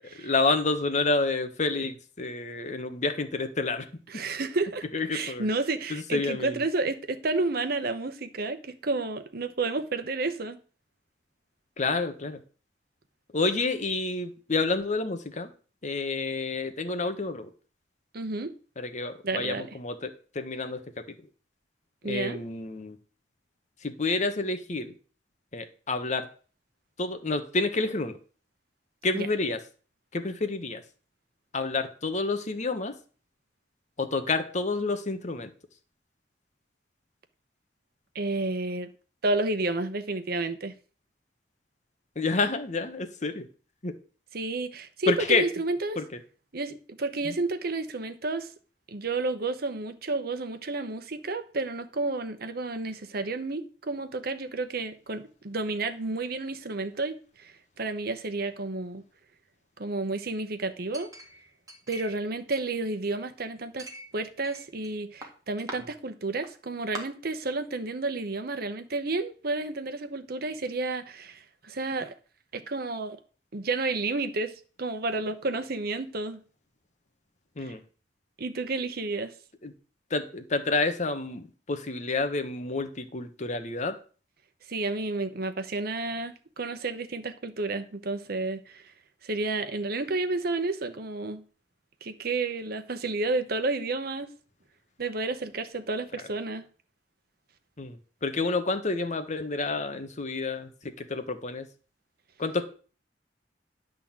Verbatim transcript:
La banda sonora de Félix eh, en un viaje interestelar. Creo que eso, No, sí, ese es que sería encuentro mi... eso, es, es tan humana la música que es como, no podemos perder eso. Claro, claro. Oye, y, y hablando de la música, eh, tengo una última pregunta Ujú. para que Dale, vayamos dale. como te- terminando este capítulo. ¿Ya? Em, si pudieras elegir eh, hablar todo, no, tienes que elegir uno. ¿Qué Ya. preferirías? ¿Qué preferirías? ¿Hablar todos los idiomas o tocar todos los instrumentos? Eh, todos los idiomas, definitivamente. Ya, ya, en serio. Sí, sí, ¿Por porque los qué? instrumentos, ¿Por qué? yo, si- porque yo siento que los instrumentos yo los gozo mucho, gozo mucho la música, pero no es como n- algo necesario en mí como tocar. Yo creo que con dominar muy bien un instrumento y- para mí ya sería como, como muy significativo. Pero realmente los idiomas te abren tantas puertas y también tantas culturas, como realmente solo entendiendo el idioma realmente bien puedes entender esa cultura y sería, o sea, es como, ya no hay límites como para los conocimientos. Mm. ¿Y tú qué elegirías? ¿Te, te atrae esa mm, posibilidad de multiculturalidad? Sí, a mí me, me apasiona conocer distintas culturas, entonces sería, en realidad nunca había pensado en eso, como que, que la facilidad de todos los idiomas, de poder acercarse a todas las Claro. personas. Mm. Porque uno, ¿cuántos idiomas aprenderá en su vida si es que te lo propones? ¿Cuántos?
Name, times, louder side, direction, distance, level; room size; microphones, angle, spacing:
voice 1, 0.2-3.9 4.9-5.5 5.9-6.6 11.8-12.4 13.3-15.5 15.8-17.5 18.8-20.8 22.0-23.0 23.8-24.9 25.5-26.3 27.0-28.2 29.0-29.6 30.1-30.8 31.5-32.9 34.0-35.5 42.2-43.5 43.8-43.9 45.1-45.4 46.0-46.1 47.2-47.3 77.6-77.8 79.6-79.7 80.1-84.0 97.8-101.7 102.4-102.7, left 3 dB, 40° left, 1.0 m, -29 dB
voice 2, 4.1-4.8 5.1-10.6 18.1-18.5 19.2-19.7 22.0-22.4 29.1-29.3 38.1-38.9 39.2-40.7 44.3-46.0 46.5-48.5 48.9-59.0 59.8-61.1 61.9-63.9 64.1-72.1 72.5-73.2 73.5-74.5 74.8-76.4 77.6-77.7 78.4-79.3 84.7-88.8 89.2-91.4 92.0-94.3 95.0-96.6, right 3 dB, 60° right, 0.9 m, -31 dB
Chink clink, 60.9-62.2 62.5-63.3 63.8-64.9 65.2-65.8 66.4-66.5 66.9-67.0, right 1 dB, 20° right, 1.8 m, -42 dB
10.5 x 3.8 x 7.3 m
head